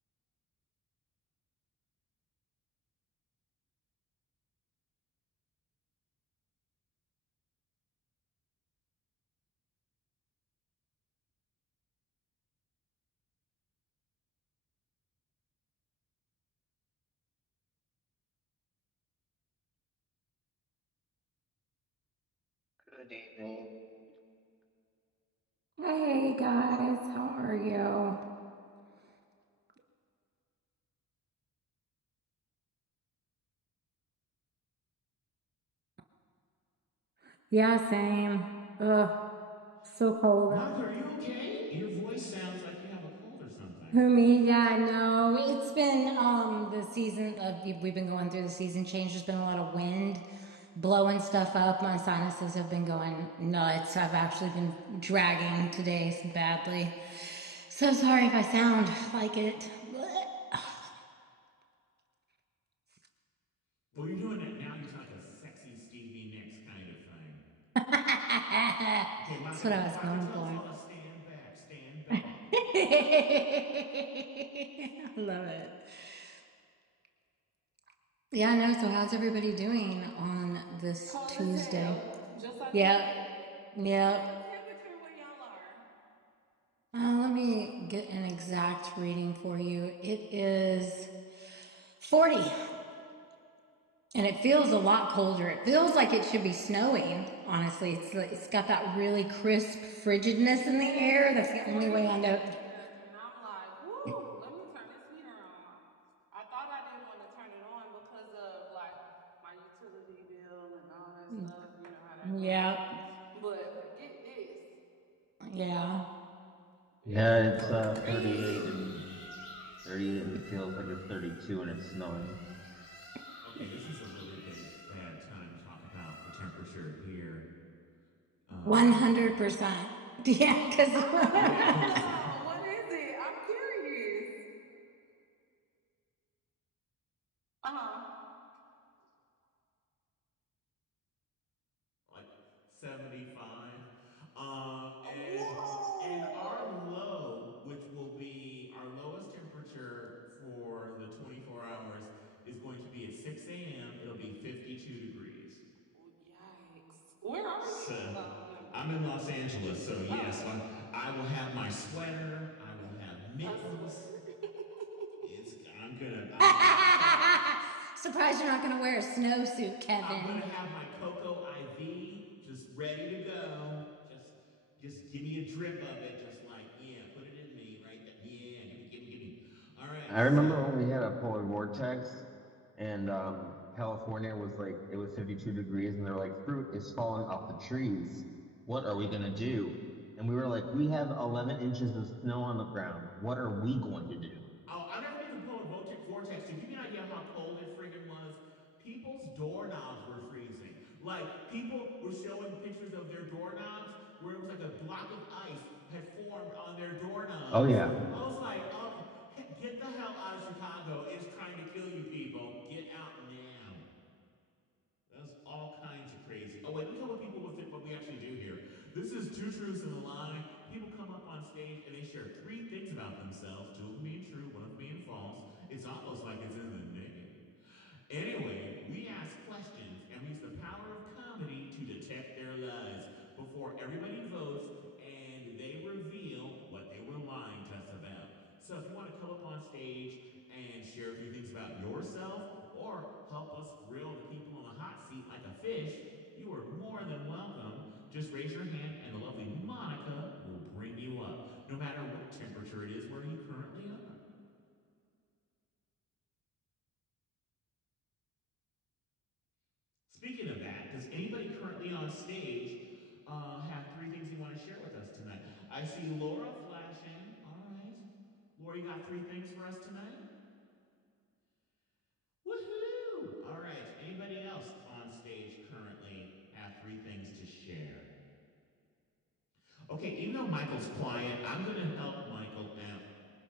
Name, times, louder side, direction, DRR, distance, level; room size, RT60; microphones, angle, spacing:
voice 1, 22.9-23.7 117.1-119.0 119.8-122.4 180.1-182.2 182.8-188.1 188.7-189.7 190.2-194.5 207.5-207.9, right 1 dB, ahead, 0 dB, 2.6 m, -33 dB
voice 2, 25.8-28.2 37.5-38.5 38.8-39.1 40.0-40.7 43.9-50.2 50.8-60.2 60.5-60.8 67.9-69.1 69.6-70.6 72.1-72.2 72.5-76.4 78.3-81.1 81.4-81.9 82.7-83.1 83.8-84.2 86.9-91.1 91.4-91.7 92.0-92.7 94.1-102.4 111.3-111.5 112.2-112.8 115.4-116.1 123.6-123.7 128.6-129.9 130.2-131.7 166.4-170.4, right 4 dB, 30° right, 4 dB, 1.1 m, -29 dB
voice 3, 40.5-44.0 63.9-67.4 69.2-72.3 123.4-127.4 128.5-129.0 131.3-132.1 142.1-142.2 142.7-145.5 146.0-150.1 150.4-155.6 157.6-158.1 158.7-164.1 165.2-167.3 170.0-174.3 174.8-180.1 180.4-180.6 194.7-207.6 208.1-213.8 215.1-227.2 227.6-234.7 235.0-238.3 238.6-242.4 242.7-246.0 246.3-254.1 260.1-267.9 268.6-270.2 272.4-276.2 276.5-278.1 279.6-283.0, left 2 dB, 70° left, 0 dB, 5.8 m, -43 dB
voice 4, 81.1-83.5 84.0-85.8 100.5-105.8 106.3-109.0 109.4-112.7 113.3-114.6 117.0-117.3 117.6-118.8 130.9-134.3 137.6-138.0 145.0-146.7 155.9-156.8 157.2-158.8 160.1-160.7 162.8-163.0 163.4-165.6, right 4 dB, 75° right, -1 dB, 3.6 m, -41 dB
sound 1, 117.5-126.8, left 1 dB, 90° left, 7.3 m, -50 dB
22.5 x 21.0 x 5.7 m, 2.4 s
cardioid pair, 115°, 32 cm